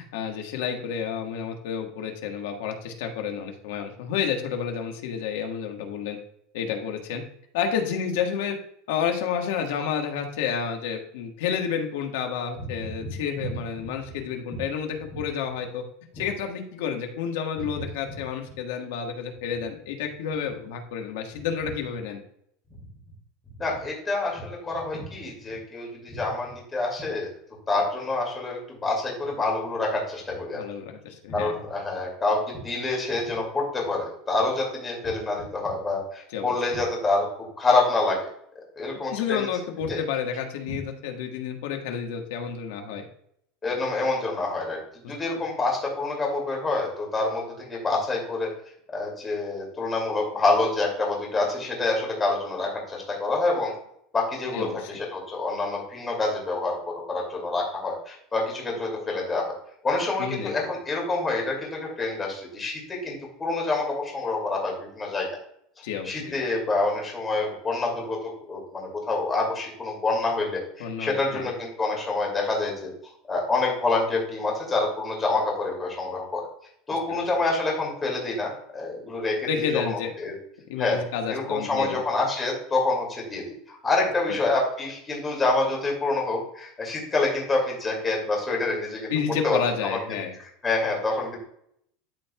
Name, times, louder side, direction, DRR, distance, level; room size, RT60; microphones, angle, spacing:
voice 1, 0.0-6.2 6.5-7.2 7.5-8.6 8.9-15.8 16.1-22.2 30.5-31.5 36.3-36.5 39.1-43.0 45.3-45.4 54.5-55.0 60.2-60.5 65.8-66.3 70.8-71.5 77.1-77.3 79.5-80.1 80.7-82.0 84.3-84.4 89.1-90.3, left 7 dB, 80° left, 3 dB, 1.5 m, -30 dB
voice 2, 12.8-13.1 13.4-13.5 14.5-14.6 16.2-16.3 23.6-27.3 27.7-30.6 31.3-37.3 37.6-38.3 38.8-39.5 39.9-40.0 43.6-44.8 45.1-48.5 48.9-53.8 54.1-54.7 54.9-59.6 59.8-65.3 66.0-72.9 73.3-76.5 76.9-80.4 80.8-81.0 81.3-83.4 83.7-89.1 89.4-89.6 89.9-90.2 90.6-91.4, left 3 dB, 15° left, -1 dB, 2.5 m, -27 dB
12.5 x 4.5 x 2.3 m, 0.70 s
supercardioid pair, 160°, 0 cm